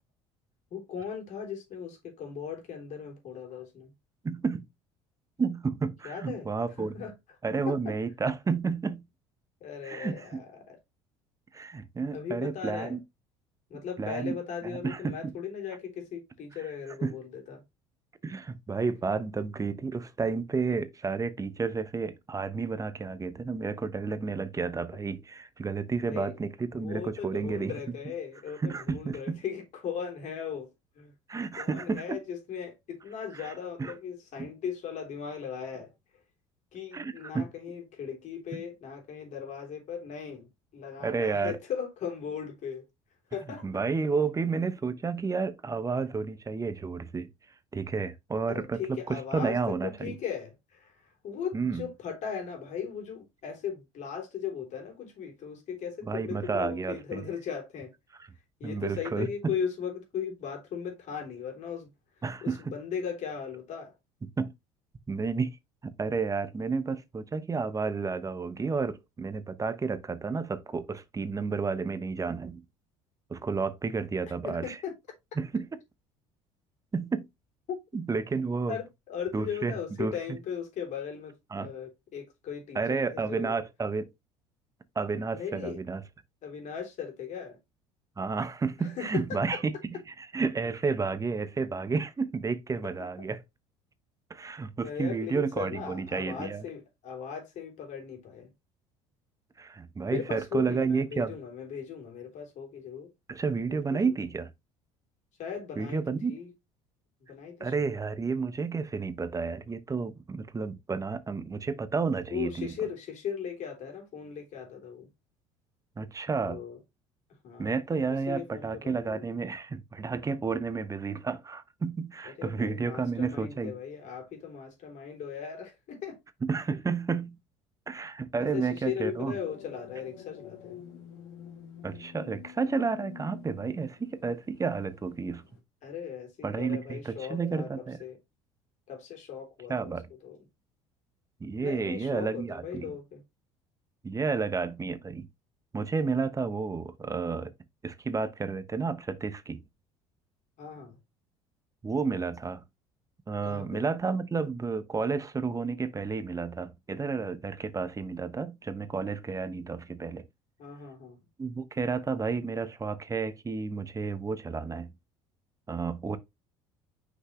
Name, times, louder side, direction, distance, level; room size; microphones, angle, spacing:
voice 1, 0.7-3.9 6.0-6.5 6.8-7.1 7.5-7.9 9.6-10.8 12.1-13.0 13.7-17.6 26.0-26.3 26.7-31.1 31.5-35.9 36.7-40.5 40.7-42.9 43.3-43.7 48.5-57.9 58.6-61.9 62.4-63.9 74.4-75.0 77.7-77.8 78.7-83.6 85.3-85.8 86.4-87.6 88.8-89.6 92.8-92.9 93.2-93.3 94.8-98.5 100.1-103.1 103.7-104.2 105.4-106.0 106.3-106.5 107.3-107.9 112.3-115.1 116.4-116.8 117.4-117.8 118.1-119.4 122.2-126.2 128.4-130.8 135.8-138.2 138.9-139.9 140.2-140.4 141.6-143.2 150.6-151.0 153.4-153.8 160.6-161.2, left 7 dB, 55° left, 3.4 m, -38 dB
voice 2, 4.2-4.7 5.4-7.0 7.4-9.1 9.9-10.4 11.5-13.0 14.0-14.3 14.6-15.3 17.0-17.1 18.2-27.7 28.6-29.4 31.3-32.2 33.4-33.5 33.8-33.9 34.4-34.5 36.9-37.5 41.0-41.5 43.6-47.3 47.7-50.2 51.5-51.9 56.0-57.2 58.6-59.5 62.2-62.6 64.4-64.5 65.1-65.6 65.8-72.6 73.3-74.8 75.4-75.7 76.9-77.3 77.9-78.8 79.3-80.2 81.5-81.7 82.7-84.1 84.9-86.0 88.2-90.0 90.3-93.4 94.3-96.6 99.6-101.3 103.3-104.5 105.8-106.3 107.6-112.7 116.0-116.6 117.6-123.7 126.5-127.4 127.9-129.3 131.8-135.5 136.4-138.0 139.7-140.1 141.4-143.0 144.0-145.3 145.7-147.5 147.8-149.6 151.8-152.6 153.3-160.2 161.4-164.9 165.7-166.2, right 4 dB, 25° right, 1.0 m, -31 dB
sound 1, 129.0-135.6, left 9 dB, 75° left, 2.2 m, -48 dB
6.1 x 5.3 x 3.1 m
supercardioid pair, 80°, 14 cm